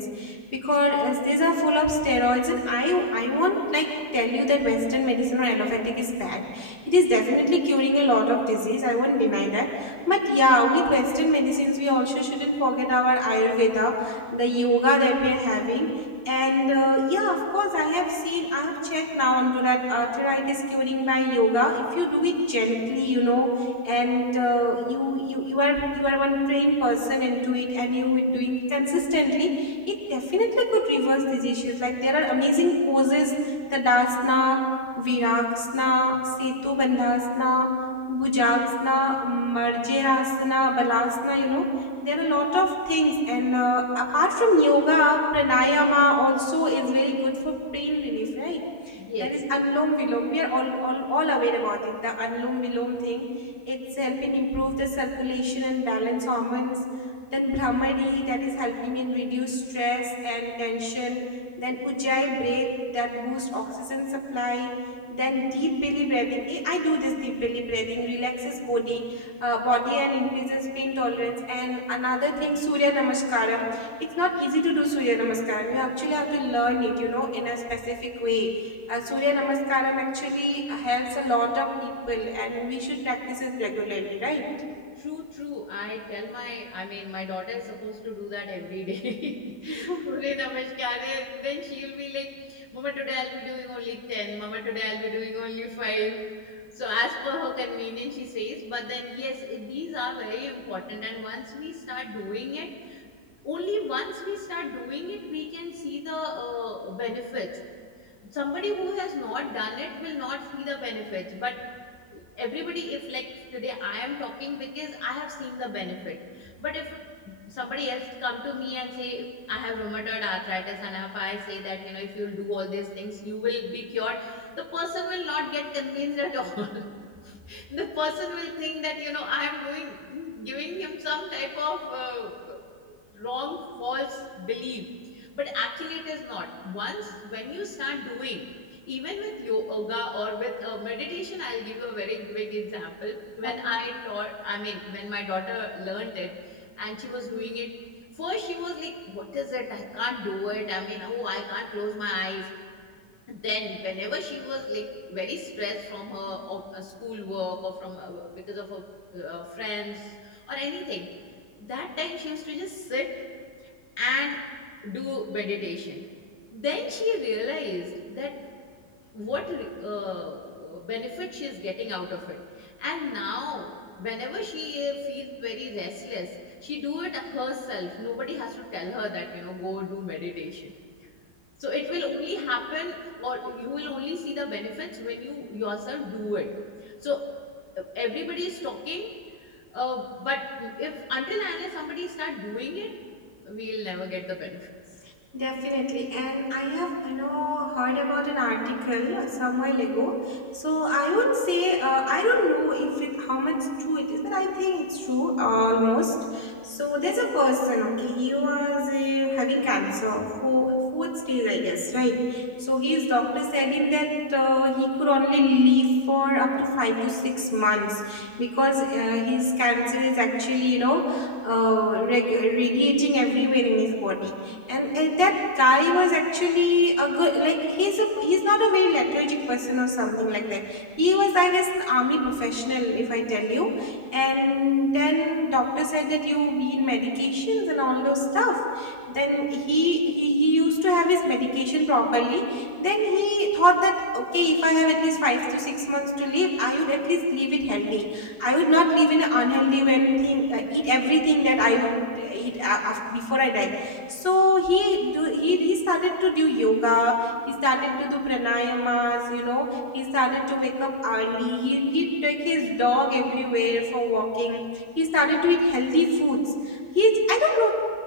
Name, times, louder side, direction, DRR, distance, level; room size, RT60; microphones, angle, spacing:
voice 1, 0.0-34.6 35.0-37.8 38.1-41.7 42.0-53.3 53.7-56.8 57.3-61.2 61.6-64.7 65.1-84.4 89.7-90.0 143.4-143.6 154.6-154.7 175.0-175.1 195.3-264.6 265.0-267.7, left 1 dB, 30° left, -1 dB, 2.9 m, -23 dB
voice 2, 49.0-49.4 85.0-103.1 103.4-107.6 108.3-111.7 112.1-117.0 117.3-126.9 127.2-138.5 138.9-147.8 148.2-152.6 153.3-158.8 159.1-161.1 161.6-163.2 164.0-164.5 164.8-166.1 166.5-168.4 169.1-180.7 181.6-187.3 187.8-193.0 193.5-194.7, left 3 dB, 80° left, 0 dB, 2.3 m, -32 dB
29.5 x 21.5 x 5.3 m, 2.2 s
omnidirectional pair, 1.9 m